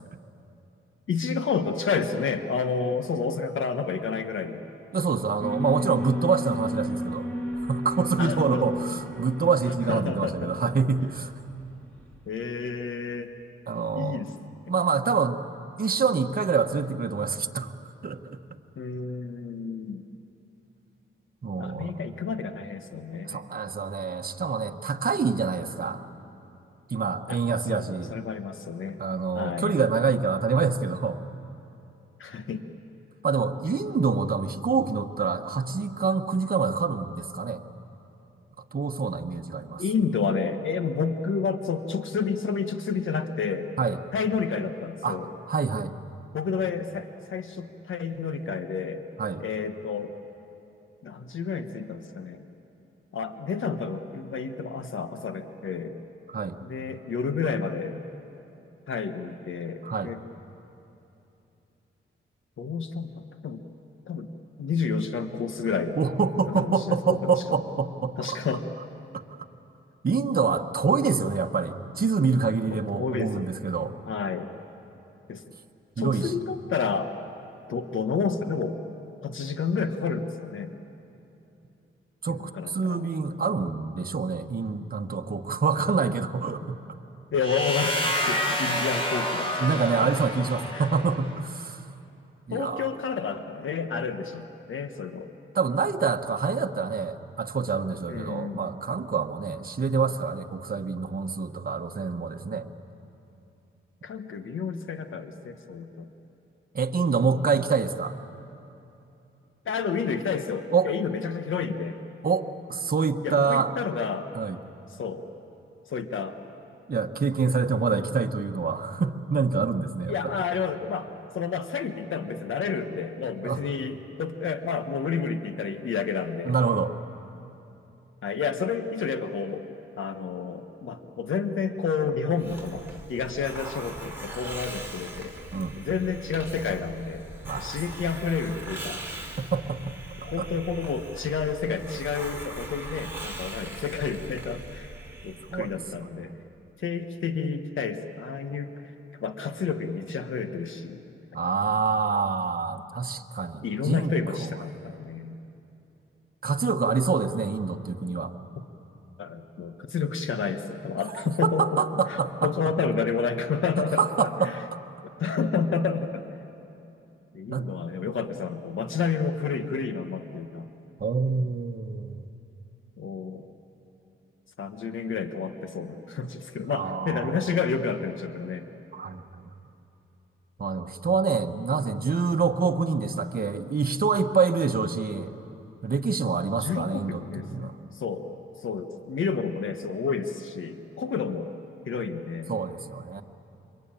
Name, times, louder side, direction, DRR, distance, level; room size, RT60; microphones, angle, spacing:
voice 1, 1.1-4.6 8.2-9.0 9.9-10.5 12.3-13.3 14.0-14.3 18.8-20.0 21.6-23.4 27.3-27.4 27.7-29.0 29.3-29.7 32.2-32.6 39.8-43.7 44.1-45.3 46.3-49.0 49.4-50.1 51.0-52.4 53.1-56.0 56.6-58.0 58.9-60.2 62.6-63.6 64.1-64.3 64.6-66.0 66.5-67.4 68.2-68.6 72.7-73.4 74.1-74.5 75.3-75.4 76.0-77.2 77.7-78.8 79.2-80.7 82.3-83.1 86.6-86.7 87.3-89.6 90.0-90.4 90.7-90.8 92.5-95.3 98.1-98.7 104.0-106.1 109.6-112.0 113.2-114.3 115.0-115.3 115.9-116.4 120.1-121.1 121.3-126.5 128.2-129.7 130.0-135.3 135.8-137.2 137.6-139.0 140.2-144.9 145.2-146.3 146.8-148.7 149.2-151.0 153.6-155.4 159.2-161.8 162.1-164.0 164.4-164.5 165.0-166.3 167.3-170.7 173.0-173.4 174.6-178.6 186.6-188.3 188.6-191.5 191.9-192.5, left 5 dB, 75° left, 8 dB, 1.3 m, -30 dB
voice 2, 4.9-7.3 7.6-11.3 13.7-14.2 14.7-15.4 15.8-17.7 18.0-18.2 21.4-21.9 23.2-26.0 26.9-28.1 29.0-31.2 33.2-37.6 38.7-39.8 43.8-44.0 45.0-45.2 45.5-45.9 49.2-49.4 56.3-56.6 59.8-60.1 66.0-68.4 69.3-69.4 70.0-73.9 76.0-76.3 82.2-86.8 89.6-91.8 92.5-92.9 95.5-102.7 106.7-108.1 110.7-110.9 112.2-113.7 114.3-114.6 116.9-120.4 123.4-123.6 126.4-126.9 135.5-135.8 137.4-137.8 139.4-139.8 140.2-140.5 145.5-145.8 146.3-146.4 151.3-154.1 156.4-158.3 161.1-162.5 163.8-164.8 167.5-167.7 171.0-172.2 176.7-177.3 178.9-179.4 180.6-185.3 185.8-187.8 192.5-193.2, right 5 dB, 45° right, 5 dB, 1.2 m, -26 dB
Alarm, 5.4-12.5, left 1 dB, 10° left, 3.7 m, -34 dB
Spice shipment, 87.4-91.3, equal, 25° left, 3.9 m, -28 dB
Hiss, 132.4-145.9, right 2 dB, 10° right, 3.7 m, -40 dB
26.5 x 22.5 x 9.0 m, 2.8 s
cardioid pair, 75°, 21 cm